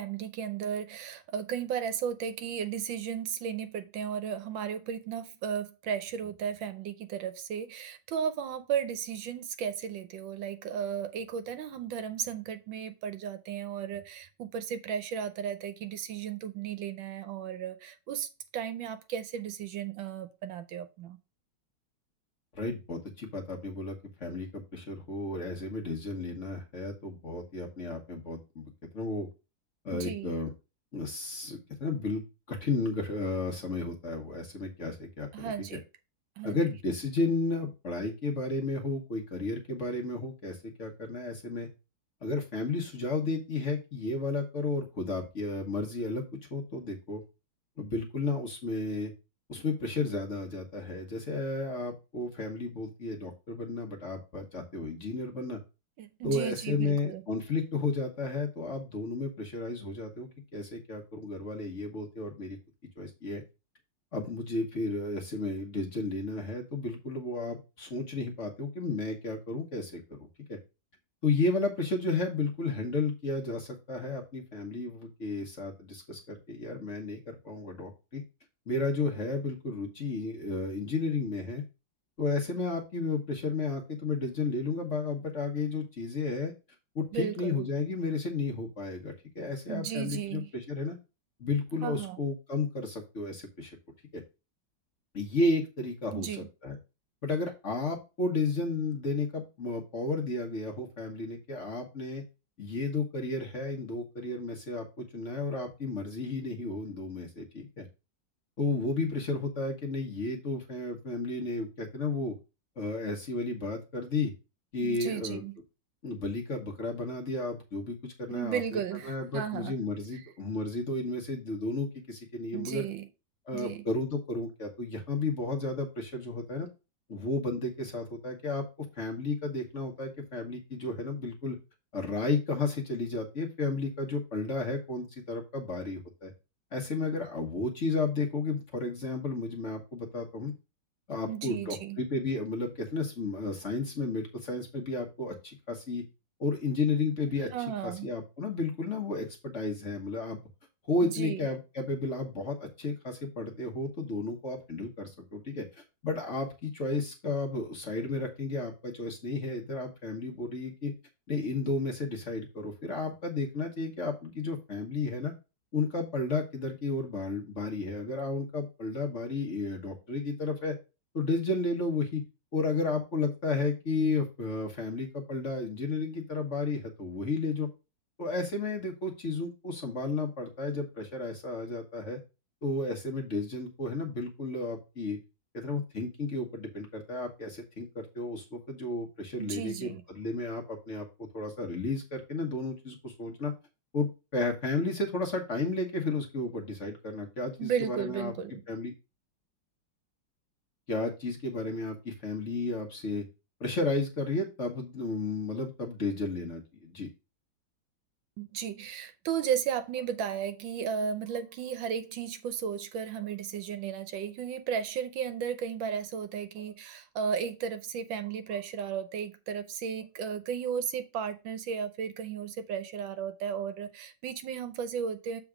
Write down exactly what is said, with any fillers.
Family के अंदर अ, कई बार ऐसा होता है कि डिसीजंस लेने पड़ते हैं और हमारे ऊपर इतना प्रेशर होता है फैमिली की तरफ से। तो आप वहाँ पर डिसीजंस कैसे लेते हो? लाइक एक होता है ना, हम धर्म संकट में पड़ जाते हैं और ऊपर से प्रेशर आता रहता है कि डिसीजन तुमने लेना है, और उस टाइम में आप कैसे डिसीजन बनाते हो अपना? राइट, बहुत अच्छी बात आपने बोला कि फैमिली का प्रेशर हो और ऐसे में डिसीजन लेना है तो बहुत ही अपने आप में बहुत कहते हैं ना वो अ, जी। एक अ, स- कहते हैं ना बिल कठिन गठ- अ, समय होता है वो ऐसे में क्या से क्या करें, हाँ ठीक जी। है। हाँ अगर जी। डिसीजन पढ़ाई के बारे में हो, कोई करियर के बारे में हो, कैसे क्या करना है ऐसे में, अगर फैमिली सुझाव देती है कि ये वाला करो और खुद आपकी अ, मर्जी अलग कुछ हो तो देखो, बिल्कुल ना उसमें उसमें प्रेशर ज़्यादा आ जाता है। जैसे अ, आपको फैमिली बोलती है डॉक्टर बनना, बट आप चाहते हो इंजीनियर बनना, तो जी, जी, ऐसे में बिल्कुल। कॉन्फ्लिक्ट हो जाता है, तो आप दोनों में प्रेशराइज हो जाते हो कि कैसे क्या करूं, घर वाले ये बोलते हैं और मेरी खुद की चॉइस ये है। अब मुझे फिर ऐसे में डिसीजन लेना है तो बिल्कुल वो आप सोच नहीं पाते हो कि मैं क्या करूं, कैसे करूं, ठीक है। तो ये वाला प्रेशर जो है बिल्कुल हैंडल किया जा सकता है अपनी फैमिली व के साथ डिस्कस करके, यार मैं नहीं कर पाऊँगा डॉक्टरी, मेरा जो है बिल्कुल रुचि अ, इंजीनियरिंग में है। तो ऐसे में आपकी वो प्रेशर में आके तो मैं डिसीज़न ले लूँगा, बा बट आगे जो चीज़ें हैं, वो ठीक नहीं हो बिल्कुल। जाएँगी, मेरे से नहीं हो पाएगा, ठीक है। ऐसे आप जी, फैमिली जी। की जो प्रेशर है ना, बिल्कुल हाँ, हाँ। उसको कम कर सकते हो ऐसे प्रेशर को, ठीक है। ये एक तरीका हो जी। सकता है। बट अगर आपको डिसीज़न देने का म पावर दिया गया हो फैमिली ने कि आपने ये दो करियर है, इन दो करियर में से आपको चुनना है और आपकी मर्ज़ी ही नहीं हो उन दो में से, ठीक है। तो वो भी प्रेशर होता है कि नहीं, ये तो फै फैमिली ने कहते हैं ना वो अ, ऐसी वाली बात कर दी कि जी, जी। अ, बलि का बकरा बना दिया, अब जो भी कुछ करना है आपने बिल्कुल। करना है, बट हाँ, मुझे हाँ। मर्ज़ी तो मर्ज़ी तो इनमें से दो दोनों की किसी की नहीं है, जी, मगर अ, जी। करूँ तो करूँ क्या? तो यहाँ भी बहुत ज़्यादा प्रेशर जो होता है ना, वो बंदे के साथ होता है कि आपको फैमिली का देखना होता है कि फैमिली की जो है ना बिल्कुल राय कहाँ से चली जाती है, फैमिली का जो पलड़ा है कौन-सी तरफ का भारी होता है। ऐसे में अगर अ, वो चीज़ आप देखोगे, फॉर एग्ज़ाम्पल मुझे मैं आपको बताता हूँ, आपको जी, जी। डॉक्टरी पे भी अ, मतलब कहते हैं ना स्म अ, साइंस में, मेडिकल साइंस में भी आपको अच्छी खासी और इंजीनियरिंग पे भी अच्छी खासी हाँ। आपको ना बिल्कुल ना वो एक्सपर्टाइज़ है। मतलब आप हो इतने जी। कैप कैपेबल, आप बहुत अच्छे खासे पढ़ते हो, तो दोनों को आप हैंडल कर सकते हो, ठीक है। बट आपकी चॉइस का आप साइड में रखेंगे, आपका चॉइस नहीं है, इधर आप फैमिली बोल रही है कि नहीं इन दो में से डिसाइड करो। फिर आपका देखना चाहिए कि आपकी जो फैमिली है ना, उनका पलड़ा किधर की ओर बाल बारी है। अगर आ उनका पलड़ा बारी अ, डॉक्टरी की तरफ है, तो डिसीज़न ले लो वही। और अगर आपको लगता है कि अ, फैमिली का पलड़ा इंजीनियरिंग की तरफ बारी है, तो वही ले जाओ। तो ऐसे में देखो चीज़ों को सँभालना पड़ता है, जब प्रेशर ऐसा आ जाता है, तो ऐसे में डिसीज़न को है ना बिल्कुल आपकी कहते हैं ना वो थिंकिंग के ऊपर डिपेंड करता है, आप कैसे थिंक करते हो उस वक़्त, जो प्रेशर जी, लेने के जी। बदले में आप अपने आप को थोड़ा-सा रिलीज़ करके ना दोनों चीज़ को सोचना और फै फैमिली से थोड़ा-सा टाइम लेके फिर उसके ऊपर डिसाइड करना, क्या चीज़ के बारे बिल्कुल, में आपकी बिल्कुल। फैमिली क्या चीज़ के बारे में आपकी फैमिली आपसे प्रेशराइज़ कर रही है, तब उम, मतलब तब डिसीज़न लेना चाहिए। जी। जी, तो जैसे आपने बताया कि अ, मतलब कि हर एक चीज़ को सोचकर हमें डिसीज़न लेना चाहिए, क्योंकि प्रेशर के अंदर कई बार ऐसा होता है कि अ, एक तरफ से फैमिली प्रेशर आ रहा होता है, एक तरफ से क कहीं और से पार्टनर से या फिर कहीं और से प्रेशर आ रहा होता है, और बीच में हम फँसे होते हैं।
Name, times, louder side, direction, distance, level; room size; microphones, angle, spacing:
voice 1, 0.0-21.2 29.9-30.3 35.3-35.8 36.4-36.6 56.0-57.2 87.1-87.7 89.7-90.5 91.8-92.2 96.1-96.5 114.8-115.5 118.3-119.7 122.5-123.1 123.5-123.8 141.3-142.0 147.5-148.1 151.0-151.4 189.4-190.0 197.6-198.6 208.4-225.4, right 8 dB, 75° right, 1.4 m, -34 dB
voice 2, 22.5-29.3 29.8-30.5 30.9-35.8 36.4-41.7 42.2-47.2 47.8-49.1 49.5-55.6 56.2-62.6 63.0-63.4 64.1-70.2 70.5-70.6 71.2-78.2 78.7-81.6 82.2-86.5 86.9-91.0 91.4-93.7 94.1-94.2 95.1-96.8 97.2-102.2 102.6-107.9 108.6-112.4 112.8-114.3 114.7-115.4 116.0-122.9 123.5-126.7 127.1-128.6 128.9-131.6 131.9-136.3 136.7-140.5 141.1-146.0 146.4-147.5 147.8-150.4 150.9-160.9 161.3-165.3 165.7-170.7 171.1-172.2 172.5-177.7 178.2-182.2 182.6-185.2 185.5-193.5 193.9-198.3 198.7-198.9 200.9-203.3 203.6-207.1, left 3 dB, 45° left, 1.2 m, -33 dB
7.2 x 3.6 x 4.8 m
omnidirectional pair, 2.2 m